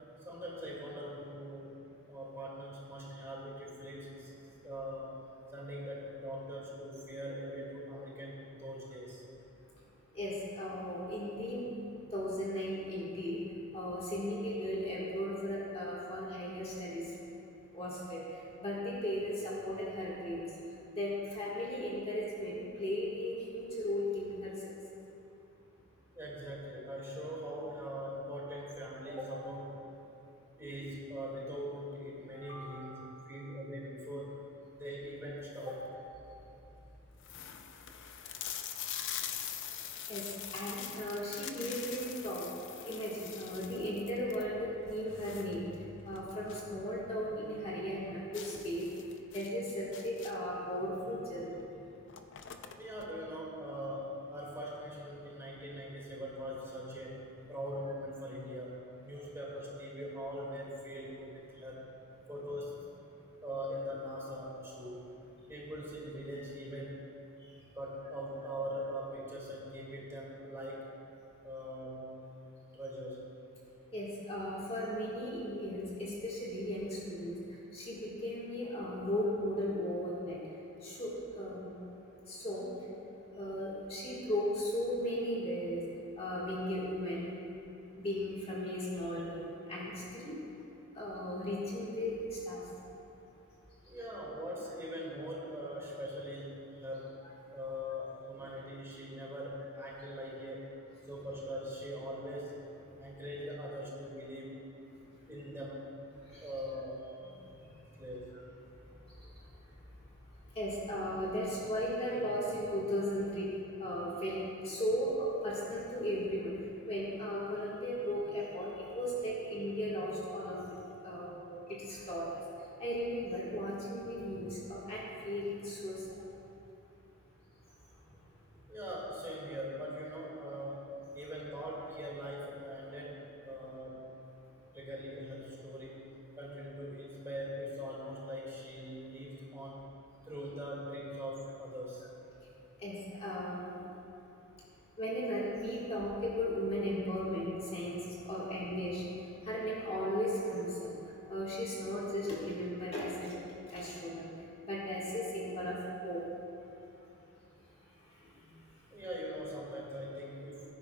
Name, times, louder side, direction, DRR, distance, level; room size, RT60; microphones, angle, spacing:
voice 1, 0.2-9.2 26.1-30.0 30.6-36.0 52.7-61.9 62.3-62.9 63.4-65.0 65.5-67.2 67.7-70.9 71.4-72.2 72.7-73.3 93.8-97.2 97.5-100.7 101.1-102.7 103.0-104.6 105.3-105.9 106.4-107.0 108.0-108.3 128.7-134.0 134.7-136.1 136.4-139.9 140.3-142.1 158.9-160.7, equal, 10° right, -5 dB, 2.2 m, -42 dB
voice 2, 10.1-11.6 12.1-13.4 13.7-17.0 17.7-18.2 18.6-20.5 20.9-24.5 32.3-33.1 40.1-40.2 40.5-42.5 42.8-45.6 46.0-48.9 49.3-51.5 73.9-77.4 77.7-80.4 80.8-81.8 82.3-82.7 83.4-85.8 86.2-87.2 88.0-89.4 89.7-90.4 90.9-92.1 92.4-92.6 110.5-113.5 113.8-116.5 116.8-120.6 121.0-122.2 122.8-126.0 142.8-142.9 143.2-143.8 145.0-149.0 149.4-150.9 151.3-153.4 153.7-154.3 154.7-155.8 156.0-156.2, equal, 30° left, -6 dB, 1.7 m, -36 dB
sound 1, 35.4-35.9 36.5-36.6 36.8-36.9 37.2-46.8 47.1-47.2 47.6-47.7 48.3-50.6 51.5-51.6 51.9-53.1, left 9 dB, 60° left, 0.5 m, -43 dB
16.5 x 10.0 x 2.3 m, 2.8 s
head